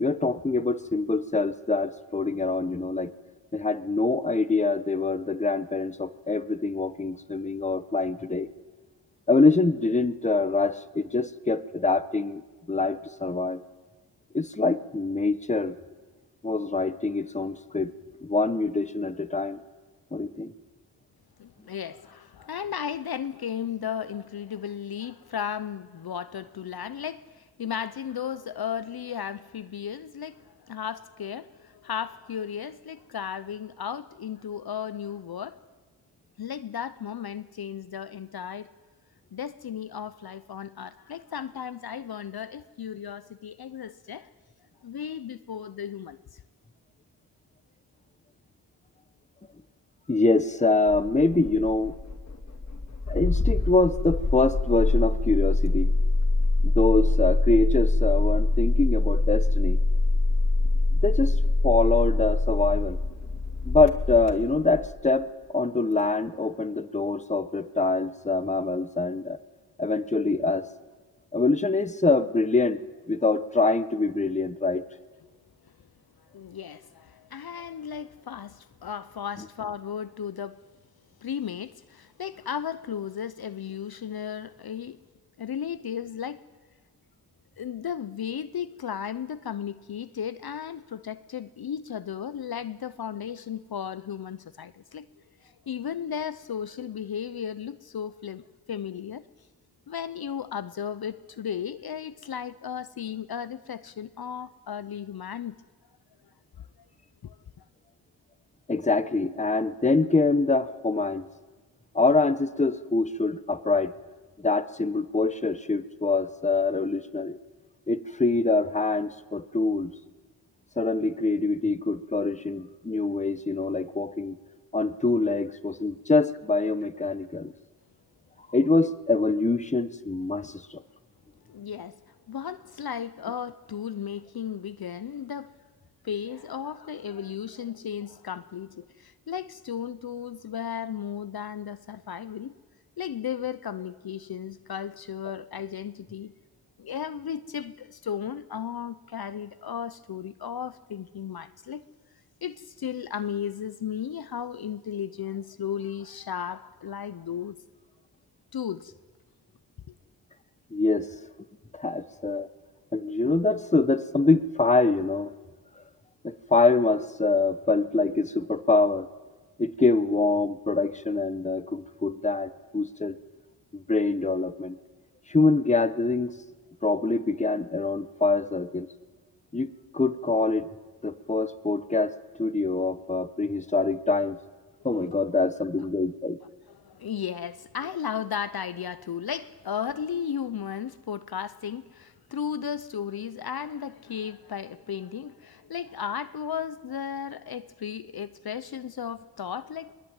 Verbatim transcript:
We are talking about simple cells that are floating around, you know, like they had no idea they were the grandparents of everything walking, swimming, or flying today. Evolution didn't uh, rush, it just kept adapting life to survive. It's like nature was writing its own script, one mutation at a time. What do you think? Yes. And I then came the incredible leap from water to land. Like, imagine those early amphibians, like half scared, half curious, like carving out into a new world. Like, that moment changed the entire destiny of life on earth. Like, sometimes I wonder if curiosity existed way before the humans. Yes, uh, maybe, you know, instinct was the first version of curiosity. Those uh, creatures uh, weren't thinking about destiny, they just followed uh, survival. But uh, you know that step onto land opened the doors of reptiles, uh, mammals, and uh, eventually us. Evolution is uh, brilliant without trying to be brilliant, right? Yes, and like fast, uh, fast forward to the primates, like our closest evolutionary relatives, like the way they climbed, communicated, and protected each other, laid the foundation for human societies. Like even their social behavior looks so fam- familiar. When you observe it today, it's like uh, seeing a reflection of early humanity. Exactly. And then came the homines, our ancestors who stood upright. That simple posture shift was uh, revolutionary. It freed our hands for tools. Suddenly, creativity could flourish in new ways, you know, like walking on two legs wasn't just biomechanical, it was evolution's masterstroke. Yes, once like a tool making began, the pace of the evolution changed completely. Like stone tools were more than the survival, like they were communications, culture, identity. Every chipped stone uh, carried a story of thinking minds. Like it still amazes me how intelligence slowly shaped like those tools. Yes, that's uh, and you know that's uh, that's something fire, you know. Like fire must uh, felt like a superpower. It gave warm protection and uh, cooked food that boosted brain development. Human gatherings probably began around fire circles. You could call it the first podcast studio of uh, prehistoric times. Oh my God, that's something very big. Yes, I love that idea too. Like early humans podcasting through the stories and the cave pi- painting. Like art was their expre- expressions of thought. Like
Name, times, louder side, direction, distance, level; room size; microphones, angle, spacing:
voice 1, 0.0-3.1 3.5-8.5 9.3-12.4 12.7-13.6 14.3-15.7 16.4-17.9 18.2-19.6 20.1-20.5 50.1-51.9 53.1-55.9 56.6-59.8 61.0-61.3 61.6-63.0 63.6-65.3 65.5-69.4 69.8-70.6 71.3-72.8 73.1-74.8 108.7-111.2 111.9-113.9 114.4-117.4 117.9-119.9 120.8-124.4 124.7-127.5 128.5-130.8 160.7-161.1 161.7-162.5 162.9-165.3 166.2-169.1 169.6-173.2 173.7-174.8 175.3-176.3 176.8-178.9 179.5-180.7 181.0-182.1 182.4-184.4 184.8-186.4, left 3 dB, 15° left, 1.1 m, -24 dB
voice 2, 21.4-35.6 36.4-38.7 39.3-44.3 44.8-46.4 76.3-80.6 81.2-85.0 85.4-86.4 87.6-95.1 95.4-99.2 99.9-105.5 107.2-107.4 131.5-135.5 136.0-142.5 143.0-146.3 146.8-151.8 152.4-157.6 158.5-158.9 184.9-185.2 186.7-199.9, left 8 dB, 55° left, 0.8 m, -35 dB
Engine starting, 50.9-65.0, left 2 dB, 35° left, 2.7 m, -24 dB
22.0 x 20.5 x 9.0 m
cardioid pair, 70°, 44 cm